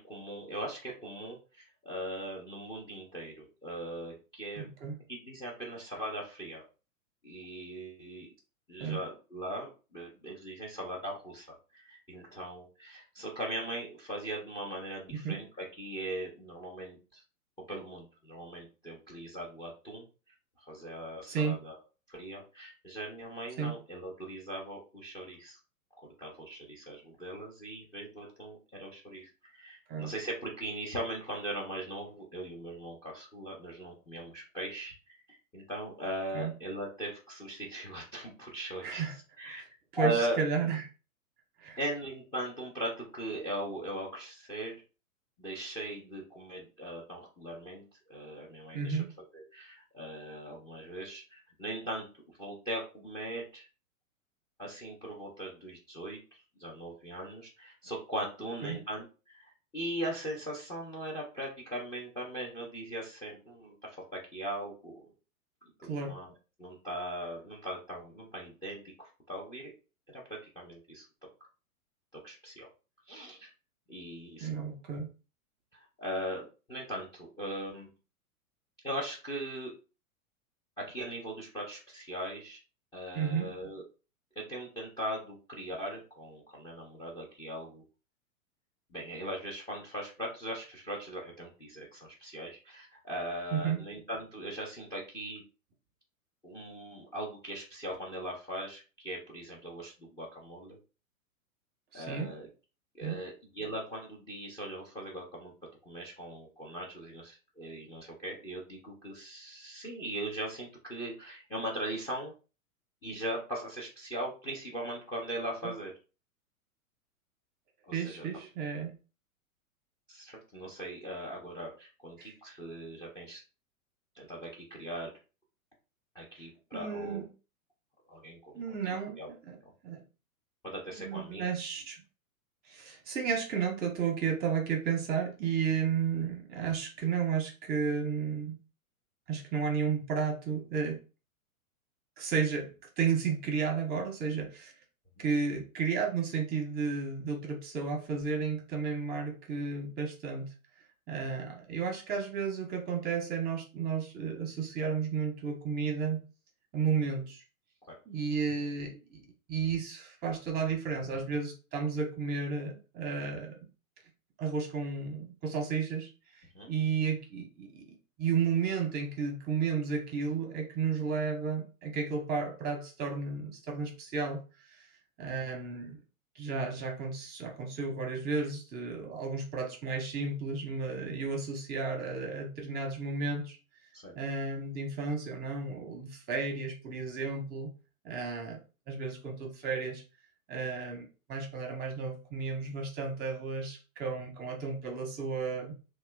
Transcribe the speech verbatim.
comum, eu acho que é comum, hã, no mundo inteiro, hã, que é Ok. aqui dizem apenas salada fria e Ok. já lá, eh, eles dizem salada russa. Então, só que a minha mãe fazia de uma maneira Ok. diferente, que aqui é normalmente, ou pelo mundo, normalmente é utilizado o atum para fazer a Sim, salada fria. Já a minha mãe sim. não, ela utilizava o chouriço, cortava o chouriço às rodelas e em vez do atum era o chouriço. Não Ok. sei se é porque inicialmente quando eu era mais novo, eu e o meu irmão caçula, nós não comíamos peixe, então, ah, Ok. ela teve que substituir o atum por chouriço. Pois, se Ah, calhar. é, no entanto, um prato que eu eu ao crescer deixei de comer, ah, tão regularmente, ah, a minha mãe deixou Uhum. de fazer, ah, algumas vezes. No entanto, voltei a comer, assim, por volta dos dezoito, dezanove anos, só que com atum, no Ok. entanto, e a sensação não era praticamente a mesma. Eu dizia sempre: "Hum, está a faltar aqui algo e tudo Claro. mais, não está não está tão não está idêntico, falta algo", e era praticamente isso o toque toque especial. E sim, Ok. ah, no entanto, hum, eu acho que aqui a nível dos pratos especiais, Uhum. ah, eu tenho tentado criar com com a minha namorada aqui algo. Bem, ele às vezes quando faz pratos, acho que os pratos dela eu tenho que dizer que são especiais. Ah, Uhum. no entanto, eu já sinto aqui um algo que é especial quando ela faz, que é, por exemplo, eu gosto do guacamole, Sim, ah, sim. eh, e ela quando diz: "Olha, eu vou fazer guacamole para tu comeres com com nachos e não se e não sei o quê", eu digo que sim, eu já sinto que é uma tradição e já passa a ser especial, principalmente quando é ela a Ok. fazer. Ou Fixe, seja, tá fixe. É. certo, não sei, ah, agora contigo se já tens tentado aqui criar aqui para ou Hum, alguém com contigo não, e algo então, pode até ser com hum, amigos. acho sim, acho que não. Estou aqui estava aqui a pensar e, hum, acho que não, acho que, hum, acho que não há nenhum prato, eh, que seja que tenha sido criado agora, ou seja, Uhum, que criado no sentido de de outra pessoa a fazer em que também me marque bastante. Ah, eu acho que às vezes o que acontece é nós nós, eh, associarmos muito a comida a momentos. claro. E, eh, e e isso faz toda a diferença. Às vezes estamos a comer, eh, arroz com com salsichas Uhum, e aqui e e o momento em que comemos aquilo é que nos leva a que aquele pa prato se torne se torne especial. Hum, já já aconte já aconteceu várias vezes de alguns pratos mais simples, me eu associar a a determinados momentos, certo. hum, de infância ou não, ou de férias, por exemplo. Ah, às vezes quando estou de férias, hum, mais quando era mais novo, comíamos bastante arroz com com atum pela sua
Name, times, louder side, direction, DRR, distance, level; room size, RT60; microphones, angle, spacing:
voice 1, 0.0-4.7 5.1-6.6 7.2-8.3 8.7-11.5 11.7-17.2 17.7-20.0 20.6-21.8 22.1-25.6 26.0-35.2 35.5-39.6 39.9-40.4 41.8-44.8 45.4-49.0 49.3-52.1 52.4-53.7 54.6-65.1 65.8-66.3 66.6-69.7 70.1-71.1 72.2-72.7 73.1-73.5 73.9-74.5 75.7-77.9 78.8-79.8 80.8-82.6 82.9-83.8 84.4-87.8 88.9-95.4 96.4-100.8 101.9-102.5 102.9-105.5 105.9-112.3 113.0-115.9 117.8-118.3 120.1-123.4 124.2-125.1 126.1-127.3 128.1-129.3 130.6-131.7 145.2-145.3 157.9-158.0 166.5-166.7 178.4-178.5 183.9-184.1, right 1 dB, 10° left, -1 dB, 0.4 m, -40 dB
voice 2, 4.6-5.0 8.8-9.0 15.1-15.4 21.3-21.6 23.6-23.8 29.9-30.1 36.3-36.5 38.8-39.2 39.5-39.6 39.9-40.9 41.6-41.8 48.7-49.1 58.6-58.8 65.8-66.2 74.4-75.1 83.1-83.5 93.5-93.8 101.9-102.3 103.0-103.2 115.6-115.7 117.9-118.9 122.2-122.3 126.3-126.4 126.7-127.3 128.5-129.6 129.8-130.0 131.0-132.0 132.7-138.6 139.3-141.0 142.2-144.7 145.2-150.5 151.1-156.2 156.7-157.4 158.1-159.2 159.5-163.6 164.4-166.1 166.7-174.4 174.8-174.9 175.2-176.0 176.4-183.6 184.1-187.7 188.0-188.6 188.9-190.0 190.5-195.7, right 5 dB, 20° right, 3 dB, 0.7 m, -33 dB
2.8 x 2.2 x 3.3 m, 0.32 s
hypercardioid pair, 125°, 44 cm